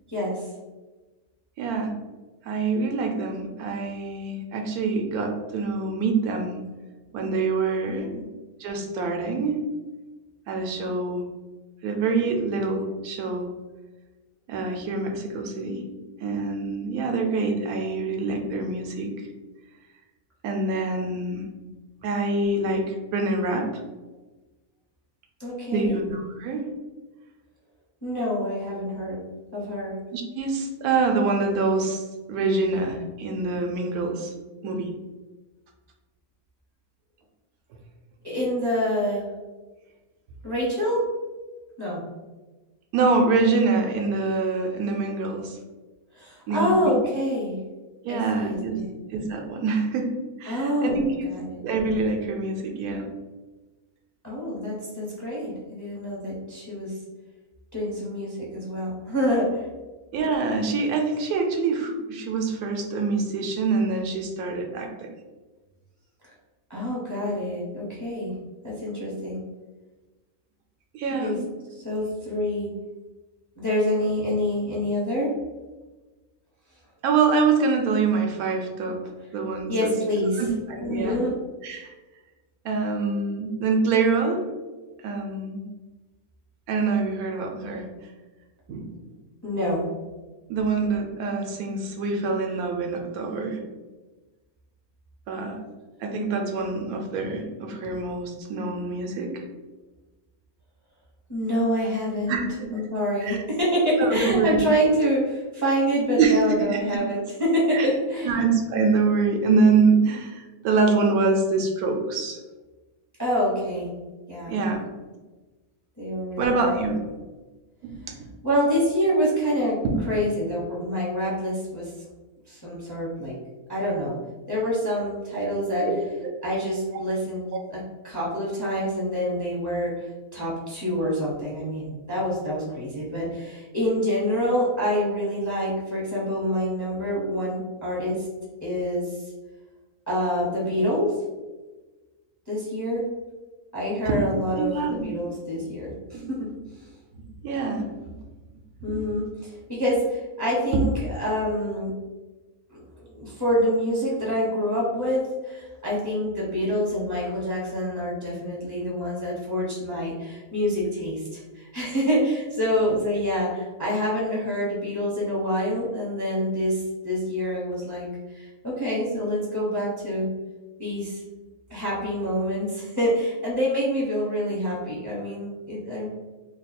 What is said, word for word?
Yes. Yeah, I really like them. I actually got to know meet them when they were just starting at a show, at a very little show uh, here in Mexico City. And yeah, they're great. I really like their music. And then I like Brené Rapp. Do you Okay. know her? No, I haven't heard of her. She's uh, the one that does Regina in the Mean Girls movie. In the Rachel? No. No, Regina in the in the Mean Girls new Oh, movie. okay. I see, Yeah, I it's see. it's that one. I think Oh, got it's it. I really like her music. Yeah, Oh, that's that's great. I didn't know that she was doing some music as well. yeah. She I think she actually f- she was first a musician and then she started acting. Oh, got it. Okay. That's interesting. Yeah. Okay, so three. There's any any any other? Uh, well, I was gonna tell you my five top, the ones that Yes, please. yeah. Um, then Clairo. Um, I don't know if you heard about her. No. The one that uh, sings "We Fell in Love in October." But I think that's one of their of her most known music. No, I haven't. I'm sorry. No, don't I'm worry. trying to find it, but no, no, I haven't. No, it's fine, don't worry. And then the last one was The Strokes. Oh, okay. Yeah, Yeah. they are What really about good. you? Well, this year was kind of crazy. The r- my rap list was some sort like I don't know. There were some titles that I just listened a couple of times and then they were top two or something. I mean, that was that was crazy. But in general, I really like, for example, my number one artist is uh the Beatles this year. I heard a lot of the Yeah. Beatles this year. Yeah. hmm Because I think um for the music that I grew up with, I think the Beatles and Michael Jackson are definitely the ones that forged my music taste. so so yeah, I haven't heard the Beatles in a while, and then this this year I was like, okay, so let's go back to these happy moments, and they make me feel really happy. I mean, it, I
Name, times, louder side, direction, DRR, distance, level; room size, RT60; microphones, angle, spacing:
voice 1, 0.1-0.5 7.8-8.2 25.4-25.9 28.0-29.2 29.5-29.9 38.2-39.3 40.4-41.0 41.8-42.0 46.1-47.6 48.1-48.9 50.5-51.6 54.2-56.9 57.7-59.7 66.7-68.3 68.6-69.4 71.2-71.4 71.8-72.7 73.6-75.3 79.7-80.4 80.8-81.3 89.4-89.9 101.3-102.4 102.7-108.4 113.2-113.9 114.3-114.6 116.0-116.8 118.4-119.8 120.1-121.9 122.5-123.4 123.7-124.2 124.5-125.9 126.4-127.4 127.7-138.2 138.6-139.2 140.1-141.1 142.5-143.0 143.7-146.5 148.8-151.9 152.7-168.1 168.3-170.3 170.8-171.2 171.7-176.1, equal, 15° left, -6 dB, 0.6 m, -26 dB
voice 2, 1.6-1.9 2.5-6.6 7.1-8.1 8.6-9.6 10.5-11.2 11.8-13.5 14.5-15.8 16.2-19.1 20.4-21.4 22.0-23.7 25.7-26.7 30.1-32.0 32.3-34.3 34.6-34.9 42.9-45.6 46.5-47.0 48.0-48.8 49.1-50.1 50.4-51.1 51.6-53.0 60.1-65.1 70.9-71.4 77.0-79.0 79.3-79.9 80.4-81.2 81.6-81.9 82.6-84.4 85.0-85.6 86.7-87.8 88.7-88.9 90.5-93.6 95.3-95.5 96.0-99.3 102.3-102.5 103.2-103.4 104.0-104.6 106.2-106.4 106.7-106.8 107.7-107.9 108.2-112.4 114.5-114.8 116.4-116.9 117.8-118.1 125.3-125.5 125.8-126.0 144.1-144.2 144.6-145.0 146.1-146.2 147.2-148.1 148.9-149.0 150.7-150.8, right 4 dB, 80° right, 3 dB, 1.1 m, -25 dB
2.9 x 2.2 x 4.1 m, 1.2 s
omnidirectional pair, 1.5 m